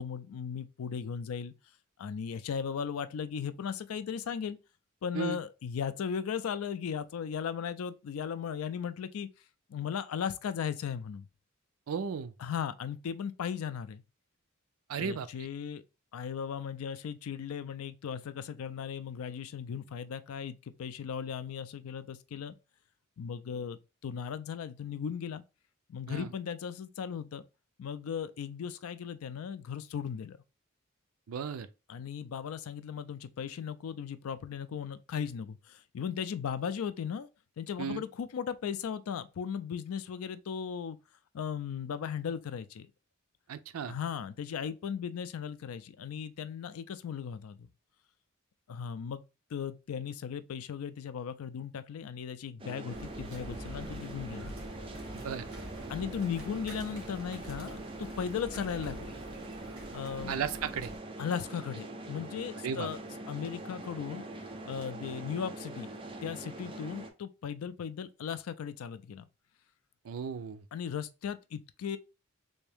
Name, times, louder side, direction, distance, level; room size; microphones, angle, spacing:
voice 1, 0.0-1.5 2.0-4.6 5.0-9.3 9.7-11.3 12.4-14.0 15.0-15.8 16.1-22.5 23.2-25.4 25.9-27.4 27.8-30.4 31.9-37.3 37.6-41.0 41.3-42.9 43.9-47.7 48.7-49.2 49.5-54.5 55.9-59.1 59.9-60.4 61.2-63.0 63.3-64.2 64.7-65.9 66.2-69.3 70.7-72.0, left 7 dB, 80° left, 0.4 m, -37 dB
voice 2, 11.9-12.3 14.9-15.3 26.1-26.3 31.3-31.7 37.8-38.0 43.5-43.9 55.2-55.5 60.3-60.9 62.6-62.9 70.0-70.6, right 6 dB, 80° right, 0.4 m, -35 dB
sound 1, 52.6-67.1, right 2 dB, 25° right, 0.6 m, -43 dB
sound 2, 52.9-61.0, right 1 dB, 60° right, 1.4 m, -46 dB
3.5 x 2.6 x 3.4 m
head